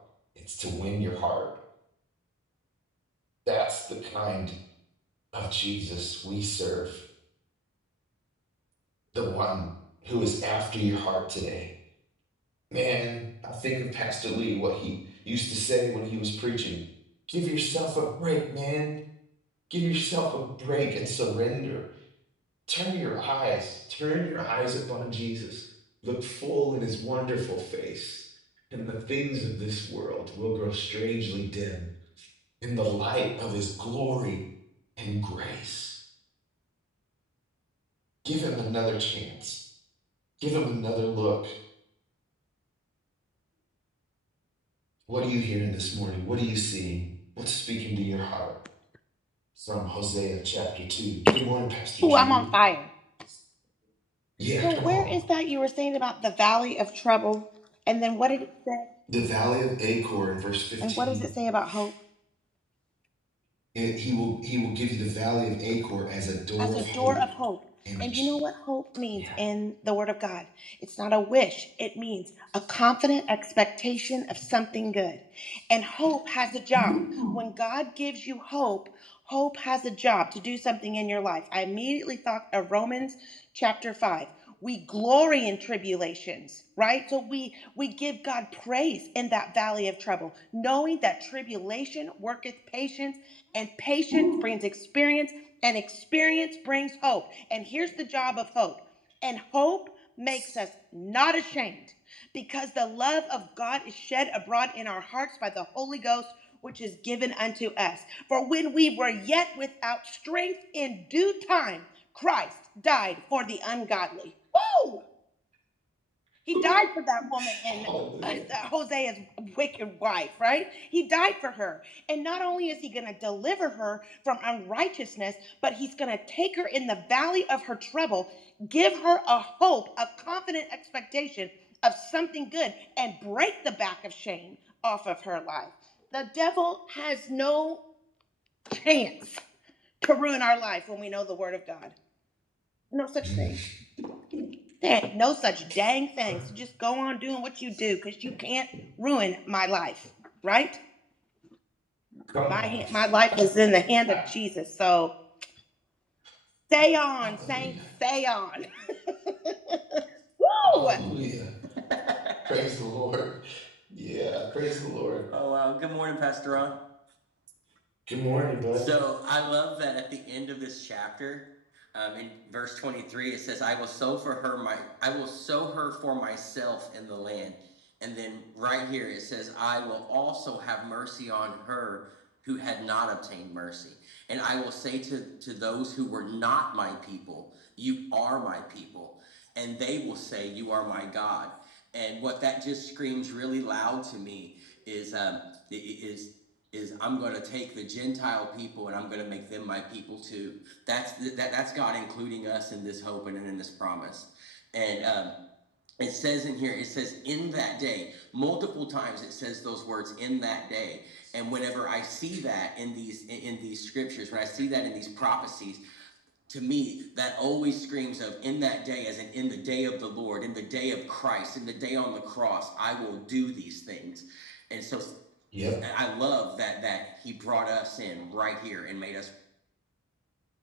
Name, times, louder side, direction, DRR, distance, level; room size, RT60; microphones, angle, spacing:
voice 1, 0.5-1.5 3.5-4.5 5.3-7.0 9.1-9.6 10.0-11.7 12.7-16.8 17.3-18.9 19.7-21.8 22.7-25.7 26.0-28.3 28.7-31.9 32.2-32.3 32.6-34.4 35.0-36.0 38.2-39.6 40.4-41.6 45.1-47.1 47.4-48.5 49.6-52.4 53.3-53.4 54.4-55.1 59.1-61.2 61.7-61.8 63.7-67.1 67.8-68.4 69.1-69.4 76.7-77.3 94.1-94.4 100.3-100.4 116.5-116.7 117.4-118.4 122.6-122.8 143.2-143.7 144.3-144.4 146.2-146.3 147.7-147.8 152.3-153.0 154.1-154.2 157.2-157.9 160.7-161.5 162.5-165.2 168.1-168.9 225.5-225.7, right 1 dB, 30° right, -5 dB, 3.2 m, -30 dB
voice 2, 52.0-52.8 54.6-57.4 57.9-58.9 60.8-61.9 66.6-67.6 68.0-72.3 72.5-76.9 77.4-84.3 84.6-93.2 93.5-94.6 94.9-95.3 95.6-98.7 99.2-99.8 100.2-101.8 102.1-106.3 106.6-111.8 112.2-112.5 112.8-115.0 116.6-117.9 118.2-128.2 128.6-131.5 131.8-134.6 134.8-135.7 136.1-137.8 138.7-139.4 140.0-141.9 142.9-143.6 144.8-148.7 149.0-150.1 150.4-150.7 152.5-155.1 156.7-157.7 158.0-160.0 160.4-161.0, left 1 dB, 5° left, 13 dB, 0.4 m, -28 dB
voice 3, 165.3-166.7 168.8-171.4 171.8-177.5 178.0-182.0 182.4-195.4 195.7-196.3 196.7-205.3 206.0-216.1 216.5-225.1 225.8-229.3, right 3 dB, 50° right, 4 dB, 1.1 m, -32 dB
11.5 x 9.0 x 5.8 m, 0.73 s
head